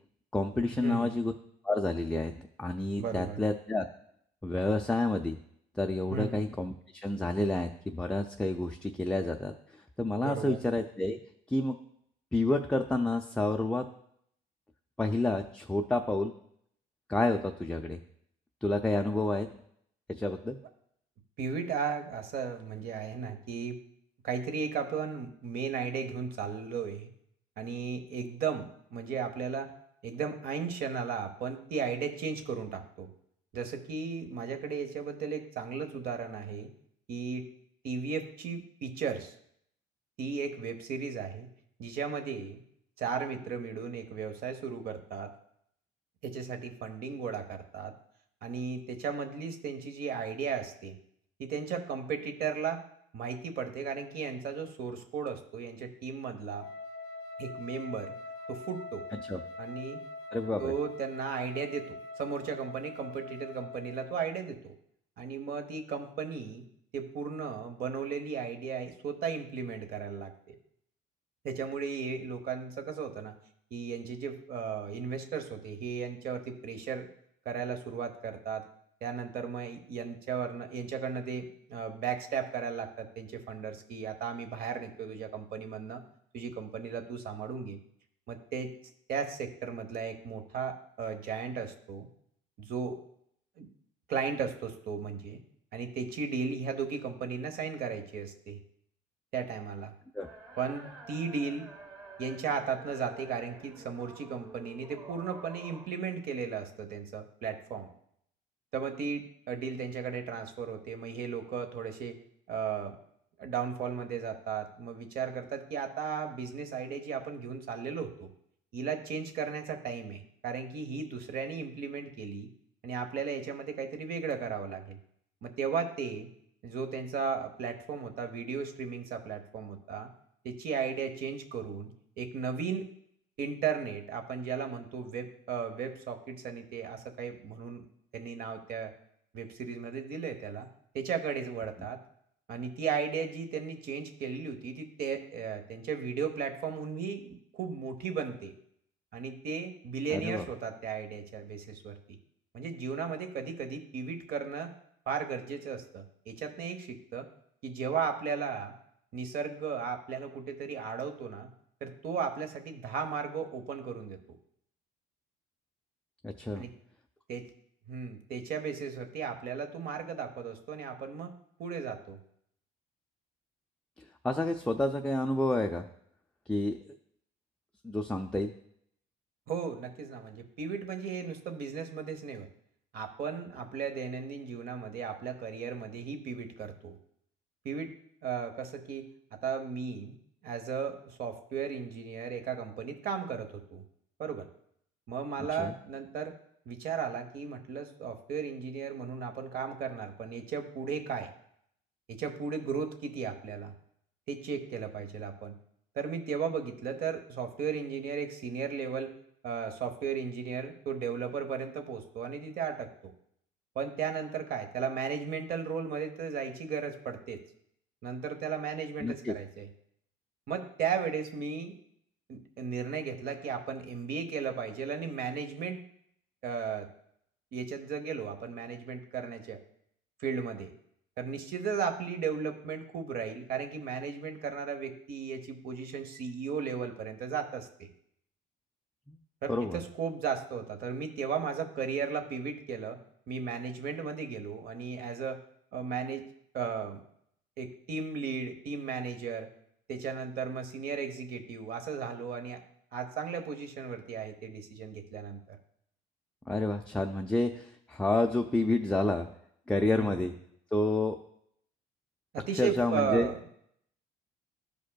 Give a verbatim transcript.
Competition हं, नावाची गोष्ट फार झालेली आहे आणि बरोबर. त्यातल्या त्यात व्यवसायामध्ये तर एवढं हं, काही कॉम्पिटिशन झालेलं आहे, की बऱ्याच काही गोष्टी केल्या जातात. तर मला असं बरोबर. विचारायचं आहे, की मग पिव्हट करताना सर्वात पहिला छोटा पाऊल काय होता तुझ्याकडे? तुला काही अनुभव आहेत याच्याबद्दल? पिव्हीट हा असं म्हणजे आहे ना, की काहीतरी एक आपण मेन आयडिया घेऊन चाललोय आणि एकदम म्हणजे आपल्याला एकदम ऐन क्षणाला आपण ती आयडिया चेंज करून टाकतो. जसं की माझ्याकडे याच्याबद्दल एक चांगलंच उदाहरण आहे, की टी-व्ही-एफची पिक्चर्स ती एक वेब सीरीज आहे, जिच्यामध्ये चार मित्र मिळून एक व्यवसाय सुरू करतात. त्याच्यासाठी फंडिंग गोळा करतात आणि त्याच्यामधलीच त्यांची जी आयडिया असते, ती त्यांच्या कॉम्पिटिटरला माहिती पडते. कारण की यांचा जो सोर्स कोड असतो, यांच्या टीममधला एक मेंबर तो फुटतो अच्छा. आणि अरे बापरे! तो त्यांना आयडिया देतो. समोरच्या कंपनी कॉम्पिटिटर कंपनीला तो आयडिया देतो आणि मग ती कंपनी ते पूर्ण बनवलेली आयडिया आहे स्वतः इम्प्लिमेंट करायला लागते. त्याच्यामुळे हे लोकांचं कसं होतं ना, की यांचे जे इन्व्हेस्टर्स होते हे यांच्यावरती प्रेशर करायला सुरुवात करतात. त्यानंतर मग यांच्यावरनं यांच्याकडनं ते अ, बॅकस्टॅप करायला लागतात त्यांचे फंडर्स, की आता आम्ही बाहेर निघतोय तुझ्या कंपनीमधनं. तुझी कंपनीला तू सांभाळून घे. मग तेच त्याच सेक्टरमधला एक मोठा अ, जायंट असतो, जो क्लायंट असतोच तो म्हणजे आणि त्याची डील ह्या दोघी कंपनींना साइन करायची असते, त्या टायमाला. अच्छा. पण ती डील यांच्या हातातनं जाते कारण की समोरची कंपनीने ते पूर्णपणे इम्प्लिमेंट केलेलं असतं त्यांचं प्लॅटफॉर्म. तर मग ती डील त्यांच्याकडे ट्रान्सफर होते. मग हे लोकं थोडेसे अ, डाउनफॉलमध्ये जातात. मग विचार करतात की आता बिझनेस आयडिया जी आपण घेऊन चाललेलो होतो, हिला चेंज करण्याचा टाईम आहे. कारण की ही दुसऱ्याने इम्प्लिमेंट केली आणि आपल्याला याच्यामध्ये काहीतरी वेगळं करावं लागेल. मग तेव्हा ते जो त्यांचा प्लॅटफॉर्म होता, व्हिडिओ स्ट्रीमिंगचा प्लॅटफॉर्म होता, त्याची आयडिया चेंज करून एक नवीन इंटरनेट आपण ज्याला म्हणतो वेब अ, वेब सॉकेट्स आणि ते असं काही म्हणून त्यांनी नाव त्या वेब सीरीजमध्ये दिलंय त्याला. त्याच्याकडेच वळतात आणि ती आयडिया जी त्यांनी चेंज केलेली होती ती ते अ, त्यांच्या व्हिडिओ प्लॅटफॉर्महूनही खूप मोठी बनते आणि ते अरे बिलियनियर्स वाह! होतात त्या आयडियाच्या बेसिसवरती. म्हणजे जीवनामध्ये कधी-कधी पिव्हीट करणं फार गरजेचं असतं. याच्यातनं एक शिकतं, की जेव्हा आपल्याला निसर्ग आपल्याला कुठेतरी अडवतो ना, तर तो आपल्यासाठी दहा मार्ग ओपन करून देतो. अच्छा. आणि ते हं, त्याच्या बेसिसवरती आपल्याला तो मार्ग दाखवत असतो आणि आपण मग पुढे जातो. असा काही स्वतःचा काही अनुभव आहे का, की जो सांगता येईल? हो, नक्कीच ना. म्हणजे पिव्हीट म्हणजे हे नुसतं बिझनेसमध्येच नाही होत. आपण आपल्या दैनंदिन जीवनामध्ये, आपल्या करिअरमध्येही पिव्हीट करतो. पिव्हीट अ, कसं की आता मी ॲज अ सॉफ्टवेअर इंजिनिअर एका कंपनीत काम करत होतो. बरोबर. मग मला अच्छा. नंतर विचार आला, की म्हटलं सॉफ्टवेअर इंजिनिअर म्हणून आपण काम करणार, पण याच्या पुढे काय? याच्या पुढे ग्रोथ किती आहे आपल्याला? ते चेक केलं पाहिजेल आपण. तर मी तेव्हा बघितलं तर सॉफ्टवेअर इंजिनिअर एक सीनियर लेव्हल अ, सॉफ्टवेअर इंजिनिअर तो डेव्हलपरपर्यंत पोहोचतो आणि तिथे अटकतो. पण त्यानंतर काय? त्याला मॅनेजमेंटल रोलमध्ये तर जायची गरज पडतेच. नंतर त्याला मॅनेजमेंटच नक्कीच. करायचं आहे. मग त्यावेळेस मी न निर्णय घेतला, की आपण एम-बी-ए केलं पाहिजेल आणि मॅनेजमेंट अ, याच्यात जर गेलो आपण मॅनेजमेंट करण्याच्या फील्डमध्ये, तर निश्चितच आपली डेव्हलपमेंट खूप राहील. कारण की मॅनेजमेंट करणारा व्यक्ती याची पोझिशन सी-ई-ओ लेव्हलपर्यंत जात असते. तर तिथं बरोबर. स्कोप जास्त होता. तर मी तेव्हा माझं करिअरला पिव्हीट केलं. मी मॅनेजमेंटमध्ये गेलो आणि ॲज अ मॅनेज अ, एक टीम लीड, टीम मॅनेजर, त्याच्यानंतर मग सीनियर एक्झिक्युटिव्ह असं झालो आणि आज चांगल्या पोझिशनवरती आहे ते डिसिजन घेतल्यानंतर. अरे वाह! छान. म्हणजे हा जो पिव्हीट झाला हं. करिअरमध्ये, तो अतिशय अक्षरशः फ म्हणजे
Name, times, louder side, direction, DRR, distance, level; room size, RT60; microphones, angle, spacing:
voice 1, 0.3-1.3 1.6-3.9 4.4-5.4 5.8-9.5 10.0-11.2 11.5-11.8 12.3-13.9 15.0-16.3 17.1-18.0 18.6-19.5 20.1-20.6 59.3-59.4 60.3-60.7 100.1-100.3 150.1-150.4 166.2-166.6 174.2-175.8 176.5-176.8 177.8-178.5 195.6-195.7 219.0-219.4 239.1-239.2 239.5-239.8 256.5-259.3 259.7-260.3 260.7-261.2 262.6-263.3, left 2 dB, 5° left, 3 dB, 0.4 m, -29 dB
voice 2, 0.8-1.2 3.0-3.4 6.1-6.4 10.2-10.6 21.4-23.8 24.2-27.1 27.6-29.7 30.0-33.1 33.5-36.7 37.1-37.4 37.8-39.3 40.2-41.5 41.8-42.6 43.0-45.3 46.2-47.9 48.4-51.0 51.4-52.8 53.1-56.6 57.4-58.1 58.5-59.0 59.6-60.0 60.6-64.7 65.2-66.6 66.9-70.6 71.4-73.3 73.7-77.1 77.4-78.7 79.0-86.0 86.3-87.8 88.3-88.7 89.1-92.1 92.6-93.0 93.6-93.7 94.1-95.4 95.7-98.6 99.3-99.9 100.6-101.7 102.2-107.9 108.7-112.2 112.5-113.0 113.4-118.3 118.7-122.5 122.8-125.0 125.4-126.3 126.6-130.1 130.4-132.9 133.4-137.8 138.1-138.9 139.3-140.7 140.9-142.0 142.5-148.5 149.1-152.0 152.5-154.7 155.1-157.3 157.6-158.7 159.1-161.5 161.8-164.4 166.5-166.7 167.3-167.5 167.9-171.3 171.6-172.2 179.5-182.5 182.9-187.0 187.6-187.9 188.2-189.1 189.4-190.2 190.4-193.8 194.2-194.5 195.1-196.3 196.7-201.3 202.1-203.7 204.3-205.5 206.0-209.1 209.4-213.1 213.7-217.4 218.0-219.7 220.5-221.8 222.3-225.8 226.4-226.9 227.5-229.6 230.2-230.7 231.2-237.9 239.4-243.0 243.3-245.4 245.7-246.2 246.5-247.0 247.6-249.5 249.9-252.6 252.9-255.6 260.0-260.2 262.3-263.4, right 6 dB, 65° right, 6 dB, 0.9 m, -35 dB
Wind instrument woodwind instrument, 56.6-64.2, left 2 dB, 90° left, 0.9 m, -43 dB
sound 1, 100.2-105.9, right 3 dB, 25° right, 1.1 m, -50 dB
12.5 x 5.1 x 2.3 m, 0.69 s
cardioid pair, 110°, 17 cm